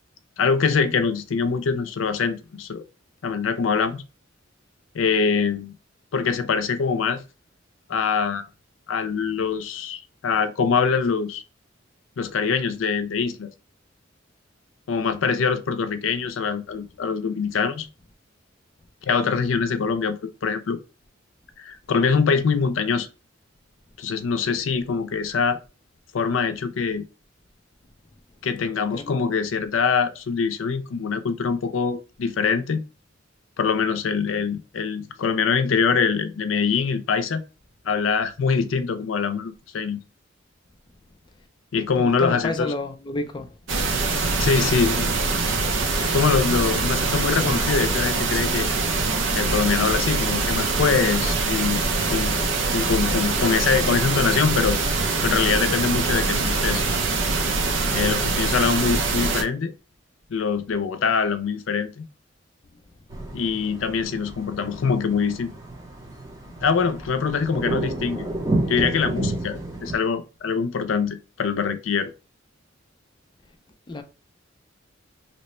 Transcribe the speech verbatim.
Algo que, se, que nos distingue mucho es nuestro acento, nuestro, la manera como hablamos, eh, porque se parece como más a, a los, a cómo hablan los, los caribeños de, de islas, como más parecido a los puertorriqueños, a, la- a los, a los dominicanos, que a otras regiones de Colombia. Por, por ejemplo, Colombia es un país muy montañoso, entonces no sé si como que esa forma ha hecho que, que tengamos como que cierta subdivisión y como una cultura un poco diferente, por lo menos el, el, el colombiano del interior, el, el de Medellín, el paisa, habla muy distinto como hablamos los costeños. Y es como uno de los Claro, el paisa acentos, lo, lo ubico. sí, sí, es como lo, lo- un acento muy reconocido. De hecho, la gente cree que el colombiano habla así, como que más pues, y, y, y con, con, con esa, con esa entonación, pero en realidad depende mucho de qué zona estés. Eh, los costeños hablan muy, muy diferente, los de Bogotá hablan muy diferente, y también si nos comportamos como que muy distinto. Ah, bueno, tú me preguntaste como que nos distingue. Yo diría que la música es algo, algo importante para el barranquillero. La,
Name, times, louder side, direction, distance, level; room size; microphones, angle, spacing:
voice 1, 0.4-2.8 3.2-4.0 4.9-5.7 6.1-7.2 7.9-8.4 8.9-11.4 12.2-13.5 14.9-17.9 19.0-20.8 21.6-23.1 24.0-25.6 26.1-27.0 28.4-32.8 33.6-37.4 37.9-40.0 41.7-42.7 44.4-45.1 46.0-48.7 49.3-51.8 52.1-52.4 52.7-54.8 55.2-56.8 57.9-59.7 60.3-62.1 63.3-65.5 66.6-68.3 68.7-72.1, left 5 dB, 85° left, 0.4 m, -24 dB
voice 2, 42.0-43.5 52.0-52.5 53.4-53.5 73.9-74.0, left 2 dB, 25° left, 0.4 m, -31 dB
sound 1, 43.7-59.4, right 3 dB, 75° right, 0.7 m, -23 dB
sound 2, 63.1-69.9, right 2 dB, 15° right, 0.7 m, -30 dB
2.9 x 2.1 x 4.1 m
head